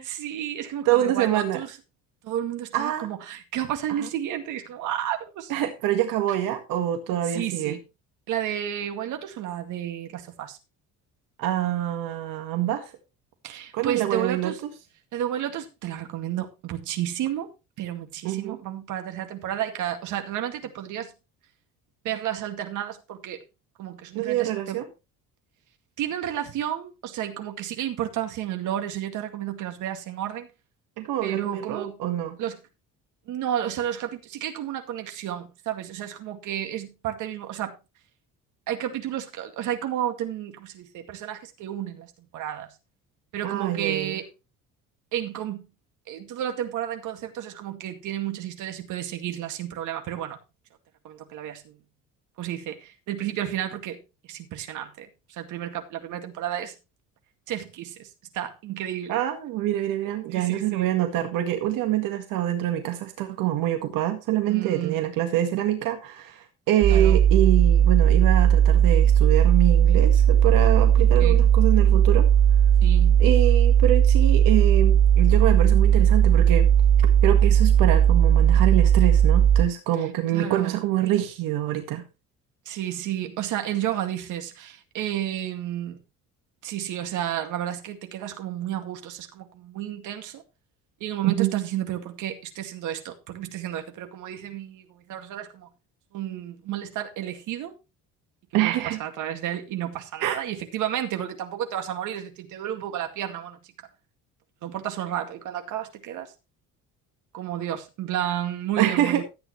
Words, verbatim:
Sí, es que me Toda acuerdo una igual semana. otros, todo el mundo estaba Ah, como: "¿Qué va a pasar en el ajá. siguiente?". Y es como: "¡Ah, no lo sé!". ¿Pero ya acabó ya o todavía Sí, sigue? sí. ¿La de White Lotus o la de Last of Us? Ah, ¿ambas? ¿Cuál es la Pues de White White Lotus Lotus? la de White Lotus te la recomiendo muchísimo, pero muchísimo. Ujú. Vamos para la tercera temporada y cada o sea, realmente te podrías verlas alternadas porque como que son ¿No tiene diferentes tem relación? tienen relación, o sea, y como que sí que hay importancia en el lore, o sea, yo te recomiendo que las veas en orden, ¿Es como Black pero Mirror como o no? los no, o sea, los capítulos sí que hay como una conexión, ¿sabes? O sea, es como que es parte del mismo, o sea, hay capítulos que, o sea, hay como, tem- ¿cómo se dice? Personajes que unen las temporadas, pero como Ah, ya, ya, ya. que en, con- en toda la temporada en conceptos es como que tiene muchas historias y puedes seguirlas sin problema, pero bueno, yo te recomiendo que la veas, en- ¿cómo se dice? Del principio al final porque es impresionante. O sea, el primer cap- la primera temporada es Chef Kisses, está increíble. Ah, mira, mira, mira. Sí, Ya, sí, entonces lo voy a sí. anotar, porque últimamente no he estado dentro de mi casa, he estado como muy ocupada. Solamente tenía Mm, la clase de cerámica eh, claro, y bueno, iba a tratar de estudiar mi inglés para aplicar ok, algunas cosas en el futuro. sí. Y, pero en sí, eh, el yoga me parece muy interesante porque creo que eso es para como manejar el estrés, ¿no? Entonces, como que mi, mi cuerpo está Claro, como muy rígido ahorita. sí, sí. O sea, el yoga dices. em, sí, sí, o sea, la verdad es que te quedas como muy a gusto, o sea, es como, como muy intenso. Y en el momento estás Ujú. diciendo, pero ¿por qué estoy haciendo esto? ¿Por qué me estoy haciendo esto? Pero como dice mi, como dice la profesora, es como es un, un malestar elegido y que puedes pasar a través de él y no pasa nada. Y efectivamente, porque tampoco te vas a morir, es decir, te duele un poco la pierna, bueno, chica, soportas un rato y cuando acabas te quedas como Dios, en plan, muy bien, muy bien.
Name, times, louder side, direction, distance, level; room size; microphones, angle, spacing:
voice 1, 0.0-1.8 2.2-5.5 7.2-7.8 8.3-10.6 13.4-14.6 15.1-17.5 17.8-21.1 22.0-23.4 23.8-24.8 26.0-30.5 31.2-32.0 32.4-32.6 33.3-37.8 38.7-42.7 43.3-44.3 45.1-45.7 46.1-50.4 51.0-51.8 52.4-54.0 54.3-56.7 57.5-59.2 60.3-60.9 64.5-65.0 66.9-67.2 71.0-71.5 72.8-73.2 80.3-80.8 82.7-86.0 86.6-90.4 91.0-95.7 96.1-97.7 98.6-103.6 104.6-106.3 107.3-109.2, right 11 dB, 70° right, 2.2 m, -32 dB
voice 2, 0.9-1.6 2.7-3.1 5.5-7.8 11.4-12.9 13.7-14.7 18.2-18.6 24.1-24.9 31.0-32.4 43.4-44.2 59.1-72.3 73.2-76.7 77.2-82.0 91.2-91.5 98.5-99.0 100.2-100.4 108.8-109.2, right 12 dB, 85° right, 1.9 m, -25 dB
sound 1, 66.8-79.7, right 9 dB, 25° right, 1.0 m, -17 dB
13.5 x 9.0 x 3.2 m
cardioid pair, 160°, 32 cm